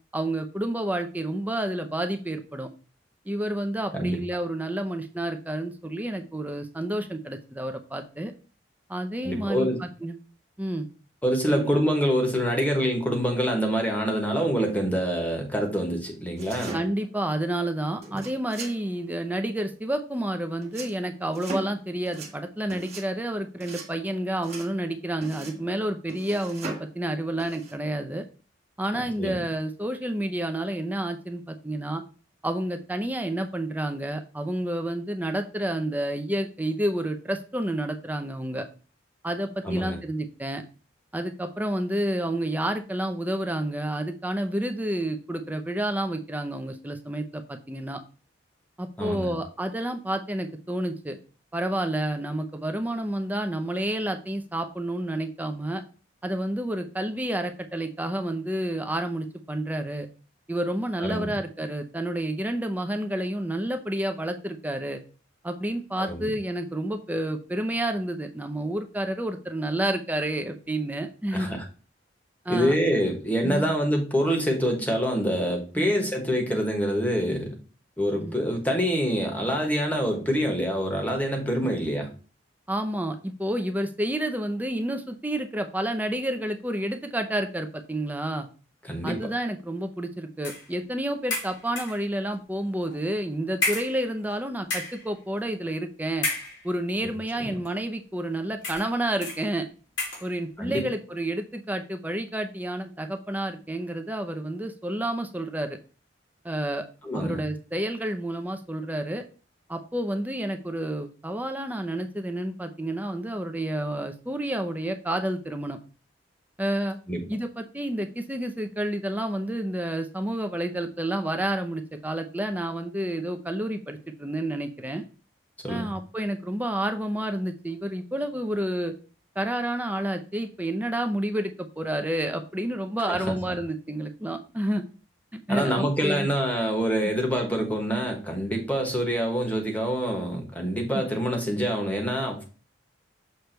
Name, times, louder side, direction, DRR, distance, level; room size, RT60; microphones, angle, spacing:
voice 1, 0.1-2.7 3.3-8.3 8.9-10.2 10.6-10.9 11.5-11.8 16.7-28.2 28.8-32.0 32.4-38.7 39.2-40.6 41.1-48.0 48.8-51.2 51.5-55.8 56.2-60.1 60.5-65.0 65.4-71.5 72.4-72.7 73.4-73.7 75.7-75.9 78.2-78.4 81.6-81.7 82.7-88.5 89.0-96.3 96.6-99.7 100.2-105.8 106.4-106.9 107.1-109.2 109.7-115.8 116.6-117.0 117.3-125.0 125.7-128.9 129.4-134.8 135.3-136.3 140.9-141.0, right 1 dB, 10° right, 6 dB, 0.6 m, -30 dB
voice 2, 9.2-9.8 11.2-16.7 18.1-18.2 28.9-29.4 39.6-40.0 49.0-49.3 61.0-61.3 66.0-66.3 71.3-71.6 72.5-77.6 78.0-82.1 88.8-89.2 97.0-97.1 97.4-97.5 100.6-100.9 107.0-107.4 117.1-117.2 125.6-125.9 133.1-133.3 135.5-142.4, equal, 10° left, 3 dB, 1.2 m, -26 dB
sound 1, 16.4-17.2 18.0-18.8 20.6-21.0 21.3-21.8 22.1-22.3 22.7-23.1 23.6-23.9 24.4-24.7 25.2-25.6 26.1-26.9 27.4-27.7, right 2 dB, 35° right, 1.4 m, -38 dB
sound 2, 90.4-90.7 91.3-92.1 92.9-93.0 93.6-94.4 94.6-95.1 96.2-96.9 97.7-97.8 98.6-98.9 99.2-99.5 100.0-100.3, left 2 dB, 85° left, 2.5 m, -31 dB
6.7 x 3.3 x 4.4 m, 0.36 s
head